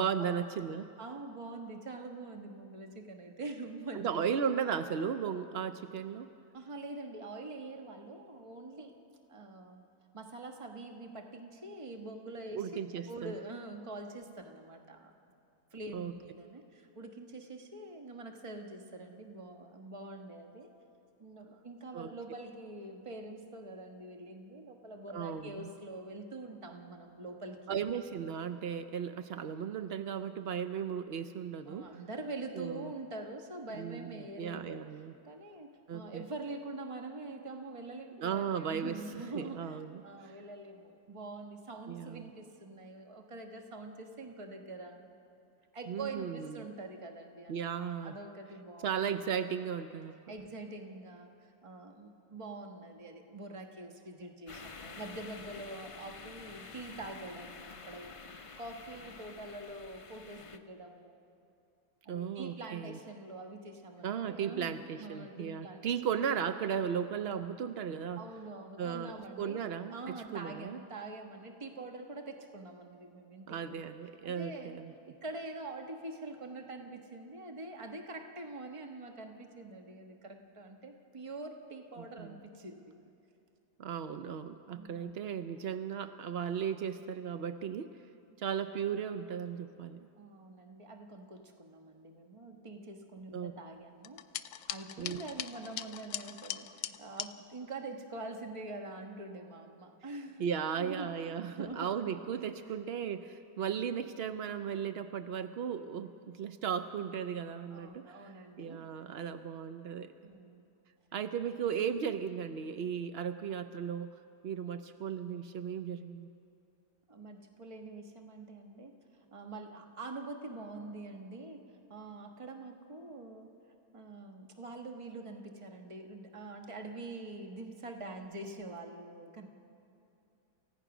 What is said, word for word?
బావుందా? నచ్చిందా? ఆ! బావుంది. చాలా బావుంది బొంగుల చికెనయితే. అంటే మంచిగా ఆయిల్ ఉండదా అసలు బొంగ్ ఆ చికెన్‌లో? అహా! లేదండి. ఆయిలెయ్యరు వాళ్ళు. ఓన్లీ ఆహ్, మసాలాస్ అవి ఇవి పట్టించి బొంగులో ఏసి ఉడు ఉడికించేస్తారు. ఆ! కాల్చిస్తారనమాట. Flame okay. మీదనే ఉడికించేసేసి ఇంగ మనకు సర్వ్ చేస్తారండి. బా బావుండే అది. హ్మ్. ఇంకా ఓకే. లోపలికి పేరెంట్స్‌తో గదండీ వెళ్ళింది. లోపల బొర్రా అవును. కేవ్స్‌లో వెళ్తూ ఉంటాం మనం లోపలికి. భయమేసిందా? అంటే ఎల్ చాలా మందుంటారు కాబట్టి భయమేమి ఆ! యేసుండదు. అందరూ సో వెళుతూ ఉంటారు. సో, భయమేమి హ్మ్. యాహ్! ఎయలేదు. యాహ్! యాహ్! కానీ ఆహ్, ఓకే. ఎవ్వరు లేకుండా మనమే అయితే అమ్మో! వెళ్ళలేము ఆ! గదండీ మనము. భయమేస్తది. అవును. ఆ! వెళ్ళలేము. బావుంది. Sounds yeah! వినిపిస్తున్నాయి. ఒక దగ్గర సౌండ్ చేస్తే ఇంకో దగ్గర ఎకో హుహు. ఇనిపిస్తుంటది కదండీ! అట్లా యాహ్! అదొకటి చాలా బావుంది. ఎక్సైటింగ్‌గా ఉంటదప్పుడు. ఎక్సైటింగ్‌గా ఆహ్, బావున్నది అది. Borra caves visit జేశాము. మధ్య మధ్యలో ఆపి టీ తాగడము అక్కడనే. కాఫీ తోటలలో ఫోటోస్ దిగడము. అవి ఓహ్! Tea okay. ప్లాంటేషన్‌లో అవి ఆ! చేశామండి. టీ ఆ! ఆ! Plantation. Tea yeah! Tea plantation. కొన్నారా? అక్కడ లోకల్‌లో అమ్ముతుంటారు గదా! అవును. అవును. ఆహ్, కొన్నామండి. కొన్నారా? ఆ! తెచ్చుకున్నారా? తాగాం. తాగామండి. టీ పౌడర్ కూడా తెచ్చుకున్నామండి మేము ఇంటికి. అదే. అదే. అంటే ఓకే. ఓకే. ఇక్కడ ఏదో ఆర్టిఫిషియల్ కొన్నట్టు అనిపిచ్చింది. అదే అదే కరెక్టేమో అని అని మాకనిపిచ్చిందండి. అది కరెక్ట్ అంటే ప్యూర్ టీ పౌడర్ హుహు. అనిపిచ్చింది. అవునవును. హ్మ్. అక్కడైతే నిజంగా వాళ్ళే చేస్తారు గాబట్టి, చాలా ప్యూరే ఉంటదని జెప్పాలి. ఆ! అవునండి. అవి కొనుక్కొచ్చుకున్నామండి మేము. టీ చేసుకొని గూడా ఓహ్! తాగాము. హ్మ్. అయిపోయింది అది మొన్న మొన్ననే అసలు. ఆహ్, ఇంకా తెచ్చుకోవాల్సిందే గదా! అంటుండే మా అమ్మ. యాహ్! యాహ్! యాహ్! అవును. ఎక్కువ తెచ్చుకుంటే మళ్ళీ నెక్స్ట్ టైమ్ మనం వెళ్ళేటప్పటి వరకు ఉ ఇట్లా స్టాక్ ఉంటది గదా! అన్నట్టు. అవును. అవునండి. యాహ్! అలా బావుంటది. హ్మ్. అయితే మీకు ఏం జరిగిందండి? ఈ అరకు యాత్రలో మీరు మర్చిపోలేని విషయం ఏం జరిగింది? మర్చిపోలేని విషయం అంటే అండి ఆహ్, మళ్ ఆ అనుభూతి బావుంది అండి. ఆహ్, అక్కడ మాకు ఆహ్, వాళ్ళు వీళ్ళు కనిపించారండి. డ్ ఆహ్, అంటే అడవి దింసా డాన్స్ జేసేవాళ్ళు కన్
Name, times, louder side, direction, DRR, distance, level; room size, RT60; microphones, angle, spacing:
voice 1, 0.0-0.9 3.9-6.3 12.5-13.3 15.9-16.1 21.9-22.1 25.1-25.7 27.7-31.9 32.5-32.9 33.8-35.1 35.9-36.2 38.2-39.0 39.3-40.4 41.9-42.3 45.9-46.7 47.5-48.1 48.8-50.1 62.1-63.0 64.0-68.2 68.8-70.8 73.5-74.9 82.0-82.3 83.8-87.9 88.4-90.1 93.3-93.5 95.0-95.2 100.4-110.1 111.1-114.1 114.4-116.3, right 7 dB, 75° right, 10 dB, 0.5 m, -36 dB
voice 2, 1.0-4.3 6.5-8.9 9.3-9.8 10.1-12.8 13.1-15.1 15.7-20.7 21.2-27.7 31.7-34.8 35.2-45.1 45.7-47.6 47.8-48.9 50.3-58.2 58.6-61.2 62.0-65.9 68.2-73.8 74.2-74.8 75.1-83.0 84.7-85.1 88.3-88.4 90.2-94.2 94.7-100.5 100.8-102.1 107.7-108.9 110.2-110.7 117.1-121.6 121.9-123.5 123.9-129.5, right 2 dB, 20° right, 4 dB, 1.2 m, -45 dB
sound 1, 54.5-60.6, left 4 dB, 60° left, 0.3 m, -49 dB
sound 2, 94.0-97.3, left 11 dB, 80° left, 1.2 m, -41 dB
28.5 x 16.0 x 6.0 m, 2.6 s
omnidirectional pair, 1.7 m